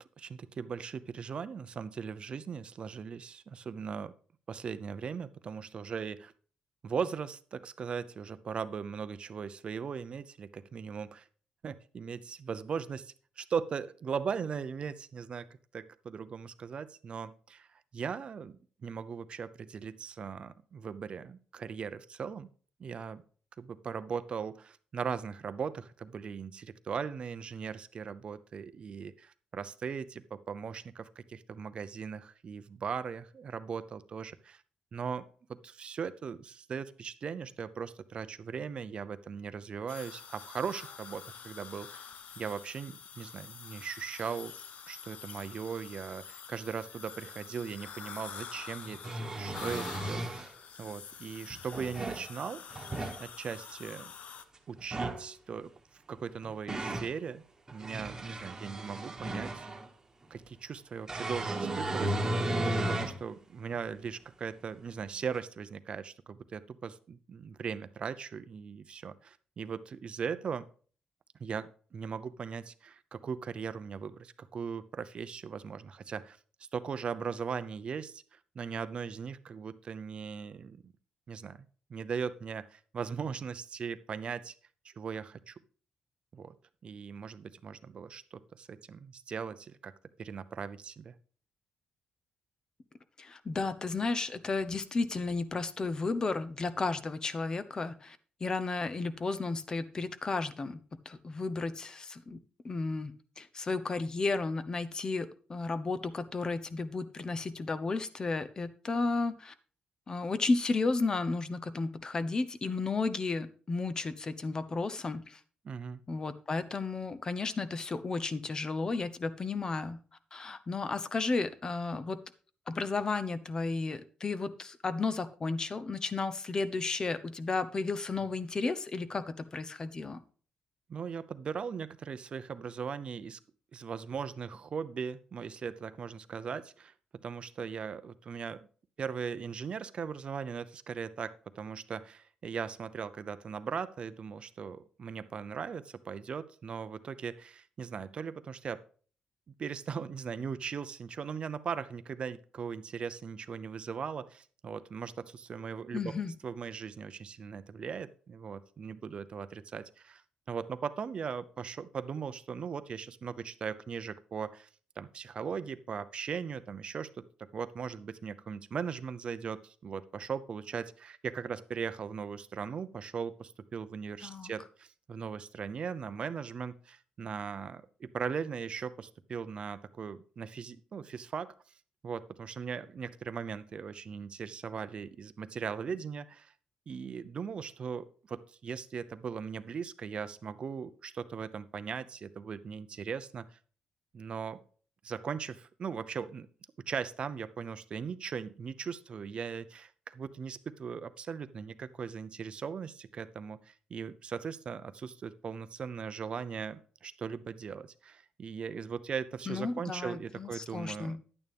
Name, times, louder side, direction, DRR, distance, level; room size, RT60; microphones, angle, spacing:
voice 1, 0.0-4.1 4.5-6.3 6.8-11.3 11.6-15.5 15.7-22.5 22.8-23.2 23.6-34.6 34.9-42.1 42.4-44.5 44.9-50.5 50.8-52.6 53.2-54.1 54.7-55.7 56.1-57.5 57.7-59.7 60.3-62.4 62.9-70.7 71.4-76.4 76.7-80.8 81.3-84.5 84.8-85.5 86.3-86.5 86.8-89.9 90.2-91.1 115.6-116.0 130.9-133.4 133.7-136.9 137.2-138.7 139.0-148.8 149.5-156.1 156.4-160.2 160.5-164.7 165.0-181.5 182.0-186.5 186.9-193.5 194.1-194.6 195.0-196.5 196.9-211.2, right 6 dB, 45° right, 13 dB, 0.6 m, -39 dB
sound 1, 39.9-54.4, left 7 dB, 65° left, 0.8 m, -47 dB
sound 2, 47.9-48.0 48.8-50.5 51.5-52.2 52.7-53.2 54.8-55.2 56.2-57.1 57.7-59.9 61.1-63.2 63.7-63.8 65.3-65.4, right 1 dB, 20° right, 1.4 m, -34 dB
voice 2, 93.2-100.8 101.1-102.4 102.6-109.5 110.1-115.4 116.1-120.0 120.3-122.2 122.7-130.2 155.9-156.3 174.2-174.5 209.5-211.2, left 3 dB, 30° left, 13 dB, 0.8 m, -33 dB
11.0 x 9.1 x 3.5 m, 0.42 s
cardioid pair, 115°, 3 cm